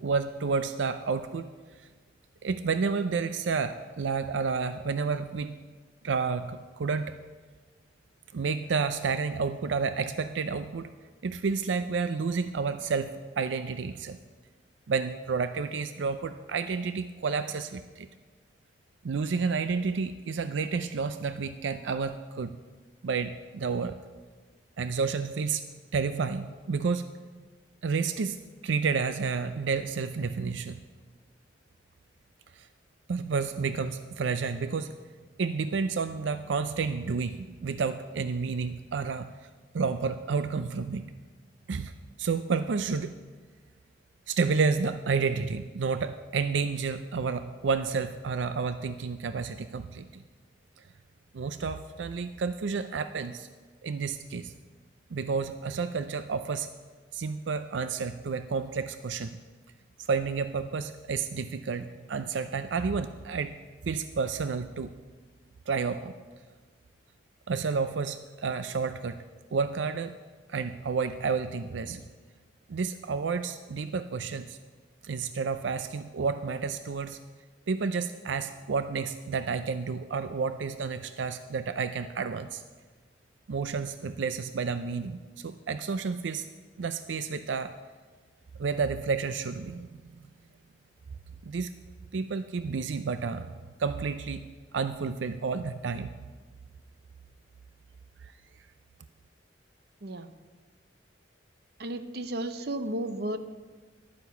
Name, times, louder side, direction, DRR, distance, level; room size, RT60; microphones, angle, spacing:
voice 1, 0.0-1.5 2.4-5.6 6.0-7.1 8.3-10.9 11.2-14.2 14.9-18.1 19.0-22.6 23.0-23.9 24.8-25.6 25.9-27.0 27.8-28.4 28.6-30.8 33.1-34.9 35.4-39.3 39.7-41.1 41.7-41.9 42.2-43.1 44.3-50.2 51.3-53.5 53.8-54.5 55.1-56.7 57.1-59.4 60.1-63.5 63.9-64.9 65.7-66.1 67.5-69.2 69.5-70.1 70.5-72.0 72.7-74.6 75.0-77.2 77.7-82.6 83.5-86.4 86.8-87.7 88.6-89.9 91.5-91.7 92.1-93.5 93.8-94.4 94.7-96.1, right 5 dB, 85° right, 11 dB, 0.5 m, -30 dB
voice 2, 101.8-103.4, right 1 dB, 60° right, 10 dB, 0.8 m, -33 dB
11.5 x 9.3 x 6.9 m, 1.4 s
head